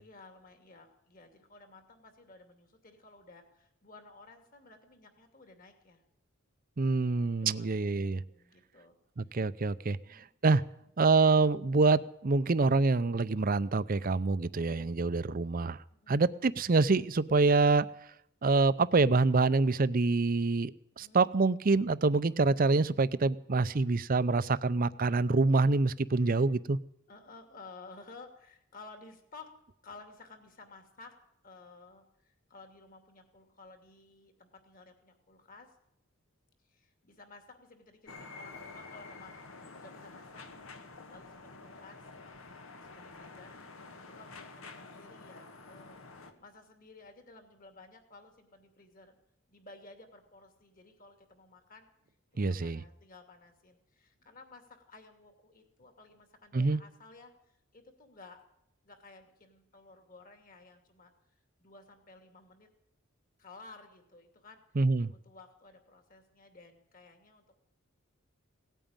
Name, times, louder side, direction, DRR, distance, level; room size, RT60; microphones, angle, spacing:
voice 1, 0.0-6.0 6.8-7.9 8.3-9.0 9.7-10.3 15.1-16.4 20.9-21.3 23.9-24.0 26.2-26.3 27.1-29.6 29.8-31.1 31.4-35.7 36.7-39.4 39.8-40.5 41.1-42.0 42.3-46.0 46.4-49.1 49.5-51.9 52.3-57.3 57.7-58.4 58.8-61.1 61.6-62.7 63.4-64.6 65.1-67.5, left 3 dB, 40° left, 6 dB, 2.7 m, -55 dB
voice 2, 6.8-8.2 9.2-10.0 10.4-10.6 11.0-15.8 16.1-17.9 18.4-20.7 21.0-26.8 52.4-52.8 56.5-56.8 64.8-65.1, right 3 dB, 45° right, 16 dB, 0.6 m, -26 dB
sound 1, 38.1-46.3, left 3 dB, 85° left, 1.9 m, -49 dB
18.0 x 9.1 x 8.9 m, 0.77 s
head